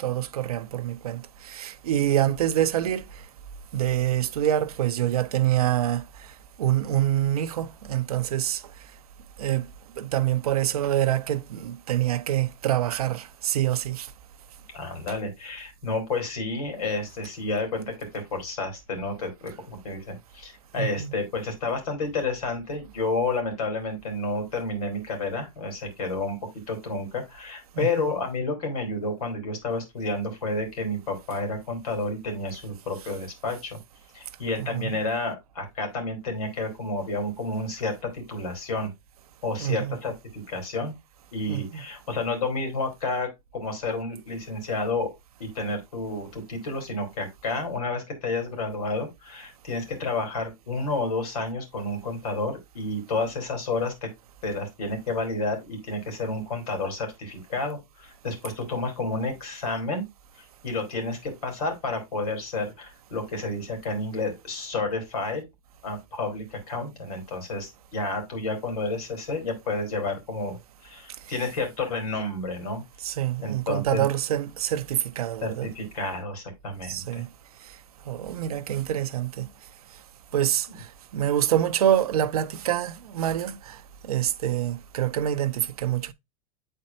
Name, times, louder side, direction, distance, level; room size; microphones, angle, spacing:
voice 1, 0.0-3.0 3.7-6.0 6.6-8.6 9.4-9.7 10.0-14.1 20.8-21.2 27.8-28.1 34.6-35.0 39.6-40.0 41.5-41.8 73.0-75.7 76.9-77.3 78.1-79.5 80.3-83.8 84.0-86.1, right 11 dB, 85° right, 0.7 m, -26 dB
voice 2, 14.7-26.4 26.7-33.8 34.1-38.9 39.4-40.9 41.3-54.1 54.4-60.0 60.6-65.4 65.8-70.6 70.8-72.8 73.4-74.0 75.4-77.2, left 3 dB, 80° left, 3.5 m, -30 dB
8.6 x 4.4 x 2.7 m
hypercardioid pair, 100°, 19 cm